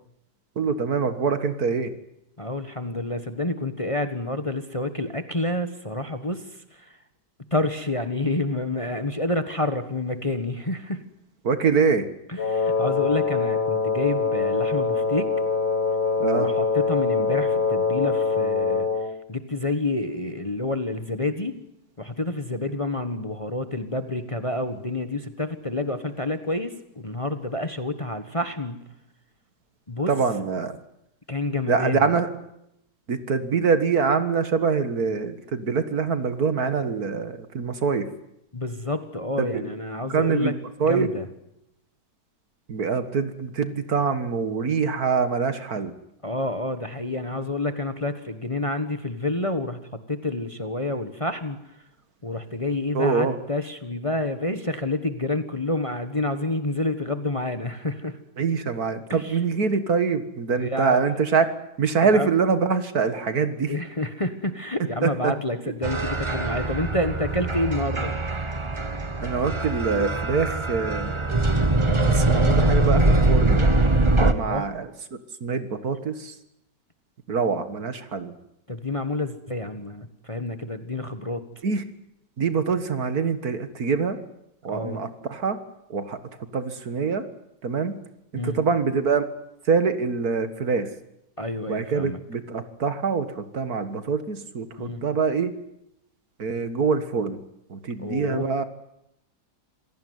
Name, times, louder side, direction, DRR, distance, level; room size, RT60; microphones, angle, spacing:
voice 1, 0.6-1.9 11.4-12.1 16.2-16.5 30.1-30.8 31.7-32.3 33.1-38.1 39.4-39.6 40.1-41.1 42.7-45.9 52.9-53.4 58.4-61.5 61.8-63.7 65.0-65.3 69.2-71.3 72.1-73.7 74.2-74.9 75.4-76.3 77.3-78.3 81.6-81.8 82.4-84.2 84.6-85.6 85.9-86.2 86.5-87.2 87.6-88.0 88.3-89.3 89.7-90.9 91.7-95.5 96.4-97.4 97.7-98.6, right 5 dB, 60° right, 10 dB, 2.1 m, -24 dB
voice 2, 2.4-7.0 7.5-11.0 12.3-15.3 16.2-18.9 19.3-21.6 22.0-28.8 29.9-30.1 31.3-32.1 38.5-40.5 40.8-41.3 46.2-51.6 52.2-58.2 59.1-59.4 60.5-61.1 62.1-62.3 63.6-68.1 74.2-74.6 78.7-81.4 84.7-85.0 88.3-88.6 91.4-92.2 94.8-95.0 98.0-98.5, left 2 dB, 20° left, 9 dB, 1.3 m, -28 dB
Wind instrument woodwind instrument, 12.4-19.1, left 4 dB, 50° left, 2.3 m, -24 dB
sound 1, 65.8-74.3, right 2 dB, 20° right, 1.2 m, -22 dB
27.0 x 17.5 x 9.5 m, 0.81 s
omnidirectional pair, 1.8 m